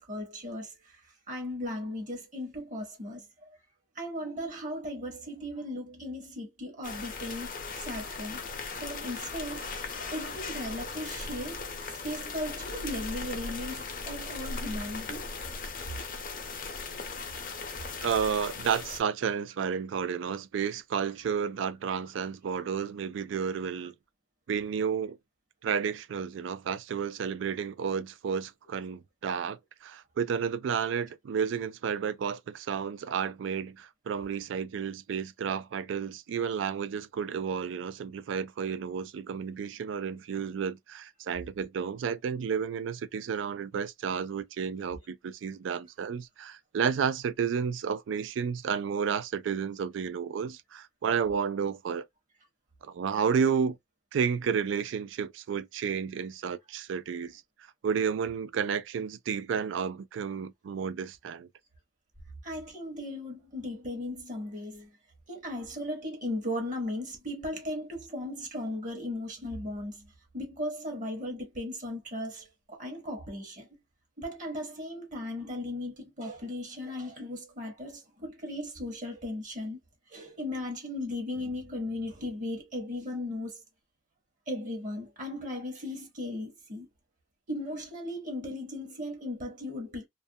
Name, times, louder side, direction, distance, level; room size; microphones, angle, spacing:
voice 1, 0.0-3.5 3.9-7.5 7.8-9.7 10.1-11.7 12.0-15.3 15.8-16.0 38.7-38.8 62.4-64.9 65.3-70.1 70.3-73.7 74.2-79.8 80.1-83.6 84.5-86.9 87.5-90.1, left 1 dB, 40° right, 0.9 m, -37 dB
sound 1, 6.8-19.0, left 4 dB, 45° left, 0.6 m, -38 dB
voice 2, 18.0-23.9 24.5-25.2 25.6-52.1 52.8-53.8 54.1-57.4 57.8-61.5, right 7 dB, 70° right, 0.3 m, -31 dB
2.4 x 2.1 x 2.6 m
head